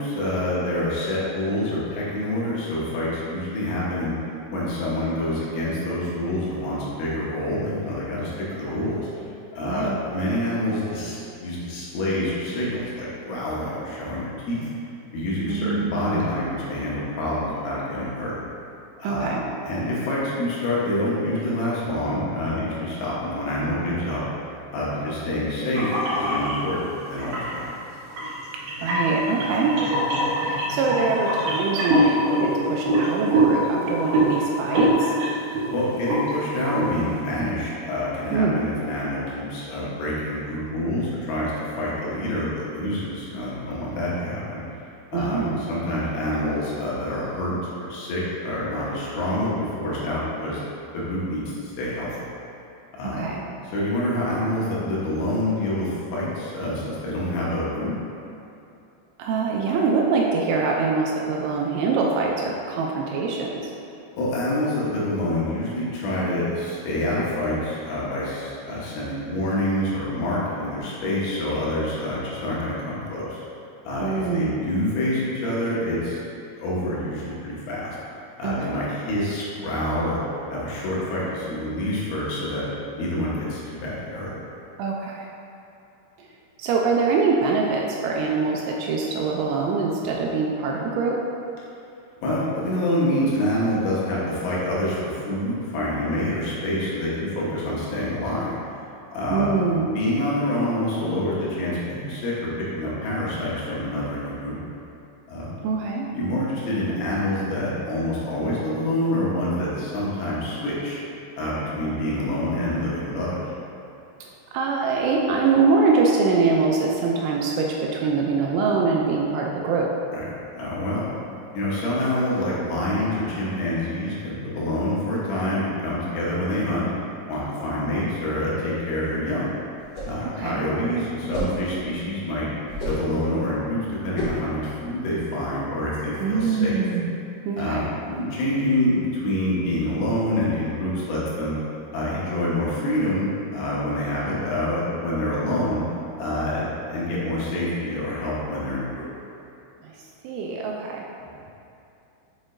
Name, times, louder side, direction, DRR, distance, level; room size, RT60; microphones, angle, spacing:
voice 1, 0.0-4.2 4.5-9.1 9.5-14.6 15.1-18.4 19.0-19.3 19.6-24.3 24.7-27.7 35.7-44.6 45.1-50.6 50.9-52.2 52.9-53.2 53.7-57.9 64.2-73.4 73.9-76.2 76.6-78.0 78.4-80.2 80.5-82.7 83.0-84.3 92.2-98.5 99.1-99.5 99.7-102.3 102.6-104.6 105.3-105.5 106.1-111.0 111.4-113.5 120.1-120.2 120.6-121.0 121.5-126.9 127.3-129.5 130.1-132.5 132.8-136.8 137.6-141.5 141.9-145.8 146.2-149.1 151.2-151.3, left 1 dB, 80° left, -7 dB, 3.4 m, -27 dB
voice 2, 9.7-10.0 15.5-16.3 19.0-19.4 28.8-29.7 30.4-35.2 38.3-38.6 45.1-45.6 53.1-53.4 59.2-63.7 74.0-74.5 78.4-78.8 84.8-85.3 86.2-86.3 86.6-91.2 99.3-99.9 105.6-106.1 114.5-119.9 130.3-130.7 136.2-137.1 137.5-137.9 149.8-150.0 150.2-151.1, right 4 dB, 85° right, -1 dB, 2.9 m, -24 dB
sound 1, 25.8-26.6 27.2-27.6 28.1-35.6 35.9-36.3 36.7-36.9, right 1 dB, 60° right, 2.6 m, -23 dB
sound 2, 129.8-130.3 131.3-131.7 132.7-133.1 134.2-134.5, equal, 60° left, 2.4 m, -29 dB
7.2 x 6.2 x 2.6 m, 2.7 s
omnidirectional pair, 5.5 m